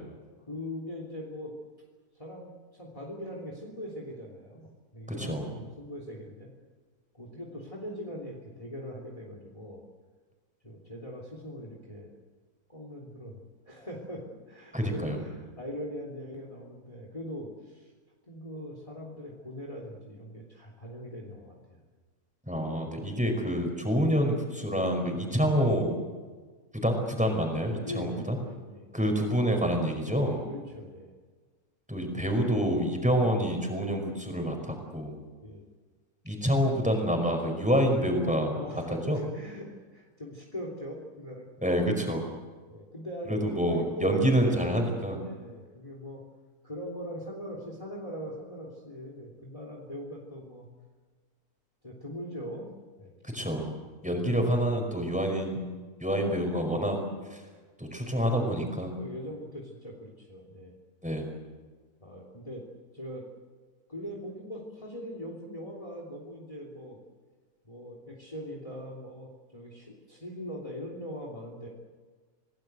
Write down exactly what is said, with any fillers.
그게 이제 뭐 사람 참 바둑이라는 게 승부의 세계잖아요. 그렇죠. 승부의 세계인데 어떻게 또 사제지간에 이렇게 대결을 하게 돼가지고 좀 제자가 스승을 이렇게 꺾는 그런 그러니까요. 아이러니한 얘기가 나오는데 그래도 하여튼 그 사람들의 고뇌라든지 이런 게 잘 반영이 되는 것 같아요. 아, 근데 이게 그 조은현 국수랑 그 이창호 구단 구단 맞나요? 이창호 구단? 그 두 분에 관한 얘기죠. 그렇죠. 또 배우도 이병헌이 조은현 국수를 맡았고 네. 이창호 구단은 아마 그 유아인 배우가 맡았죠. 좀 시끄럽죠. 네, 그렇죠. 근데 그래도 뭐 연기는 잘 하니까. 네, 네. 뭐 그런 거랑 상관없이 사생활하고 상관없이 그만한 배우가 또 뭐 드물죠. 네. 그렇죠. 연기력 하나는 또 유아인 유아인 배우가 워낙 또 출중하다 보니까. 예전부터 진짜 그렇죠. 네. 네. 아 근데 제가 근래 보긴 뭐 사실은 요즘 영화가 너무 이제 뭐 뭐 액션이다 뭐 저기 스릴러다 이런 영화가 많은데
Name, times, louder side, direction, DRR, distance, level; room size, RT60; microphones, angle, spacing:
voice 1, 0.5-1.5 2.1-2.5 2.8-6.5 7.1-9.8 10.6-12.1 12.7-17.9 18.3-21.8 27.8-28.9 30.5-31.1 35.4-35.6 38.5-41.5 42.7-44.9 45.2-46.2 46.6-50.7 51.8-52.7 53.0-53.2 59.0-60.7 62.0-62.6 62.9-63.2 63.9-67.0 67.6-71.7, equal, 20° left, -1 dB, 3.3 m, -41 dB
voice 2, 5.1-5.5 14.7-15.2 22.5-26.0 26.7-28.4 28.9-30.4 31.9-35.2 36.2-38.6 39.1-39.2 41.6-42.3 43.3-45.2 53.2-53.7 54.0-55.6 56.0-57.0 57.3-57.4 57.8-58.9 61.0-61.3, equal, 5° right, 3 dB, 5.2 m, -27 dB
27.0 x 18.5 x 8.0 m, 1.4 s
omnidirectional pair, 1.6 m